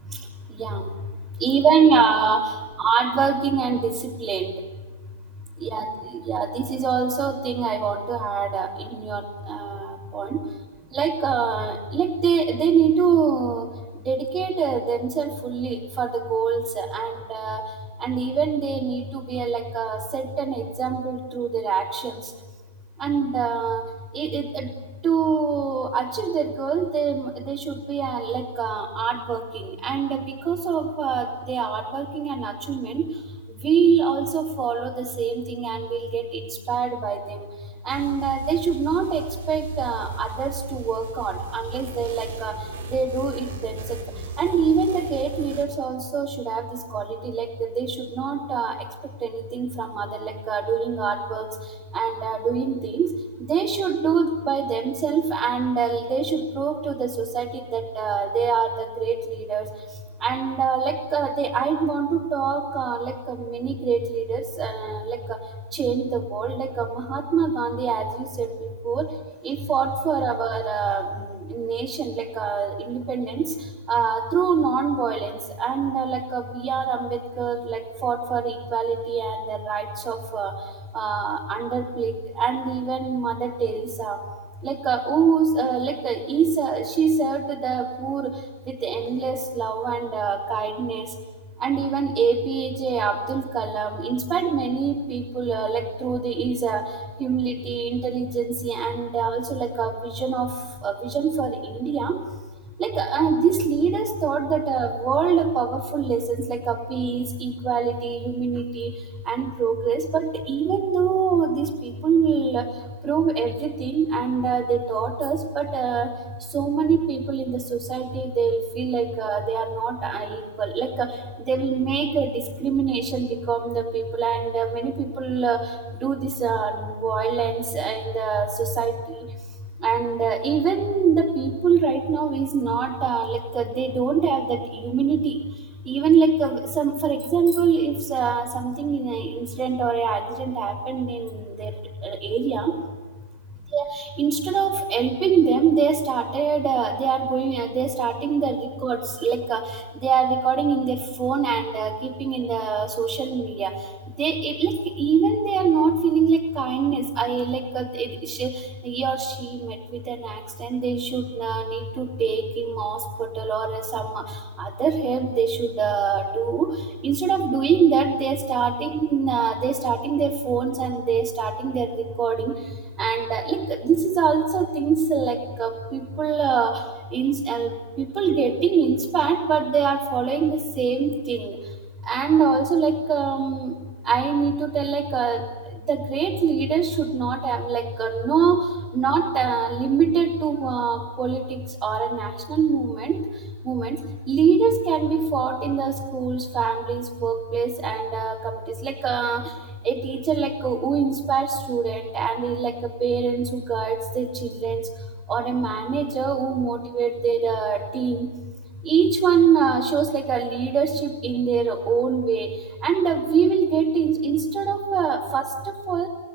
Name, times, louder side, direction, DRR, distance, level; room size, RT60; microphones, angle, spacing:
voice 1, 0.5-0.9 1.4-4.6 5.6-10.5 10.9-13.7 13.9-17.6 18.0-22.3 23.0-23.8 24.1-24.7 25.0-33.1 33.6-37.5 37.8-44.0 44.4-48.8 49.2-53.1 53.4-59.7 60.2-65.4 65.7-69.1 69.4-75.3 75.6-80.5 80.9-84.2 84.6-88.4 88.7-91.1 91.6-96.8 97.2-100.5 100.8-102.2 102.8-108.9 109.3-112.7 113.0-116.1 116.5-129.3 129.8-135.4 135.9-141.7 142.0-142.8 143.7-153.9 154.2-176.8 177.1-181.6 182.1-183.7 184.0-193.2 193.6-194.0 194.3-199.5 199.8-204.9 205.3-208.3 208.8-212.5 212.8-216.1, right 6 dB, 25° right, -4 dB, 3.7 m, -24 dB
sound 1, 37.9-45.6, right 3 dB, 75° right, 5.7 m, -35 dB
29.0 x 17.5 x 9.5 m, 1.3 s
hypercardioid pair, 115°, 0 cm